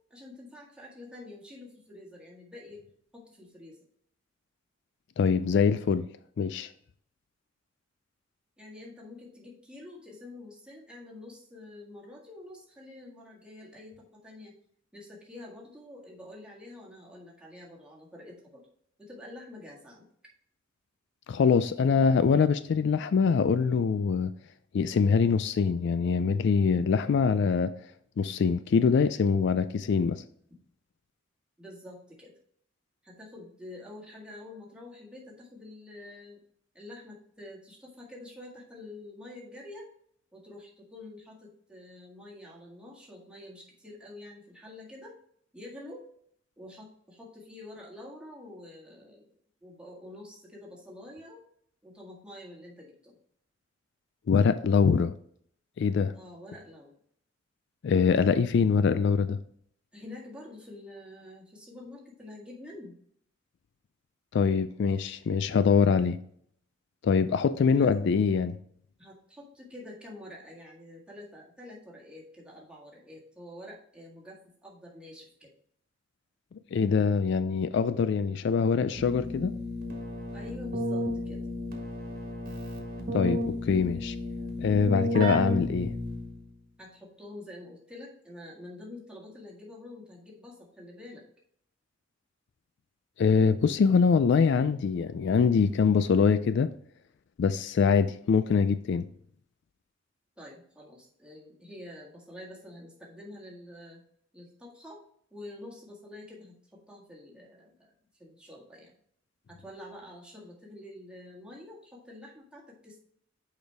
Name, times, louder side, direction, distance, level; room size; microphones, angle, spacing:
voice 1, 0.1-2.8 3.1-3.8 8.6-14.5 14.9-18.6 19.0-20.1 31.6-32.3 33.0-36.4 36.7-39.9 40.3-45.1 45.5-46.0 46.6-49.3 49.6-51.4 51.8-53.2 56.1-56.9 59.9-63.0 67.4-67.9 69.0-75.5 80.3-81.4 86.8-91.2 100.4-104.0 104.3-105.0 105.3-107.9 108.2-108.9 109.5-113.0, left 1 dB, 5° right, 1.8 m, -47 dB
voice 2, 5.2-6.1 6.4-6.7 21.3-24.3 24.7-27.7 28.2-30.2 54.3-55.1 55.8-56.1 57.8-59.4 64.3-66.2 67.0-68.6 76.7-79.5 83.1-84.2 84.6-85.9 93.2-96.7 97.4-99.1, left 5 dB, 60° left, 0.3 m, -24 dB
Keyboard (musical), 78.9-86.5, left 1 dB, 45° right, 1.5 m, -33 dB
6.5 x 5.1 x 3.4 m
head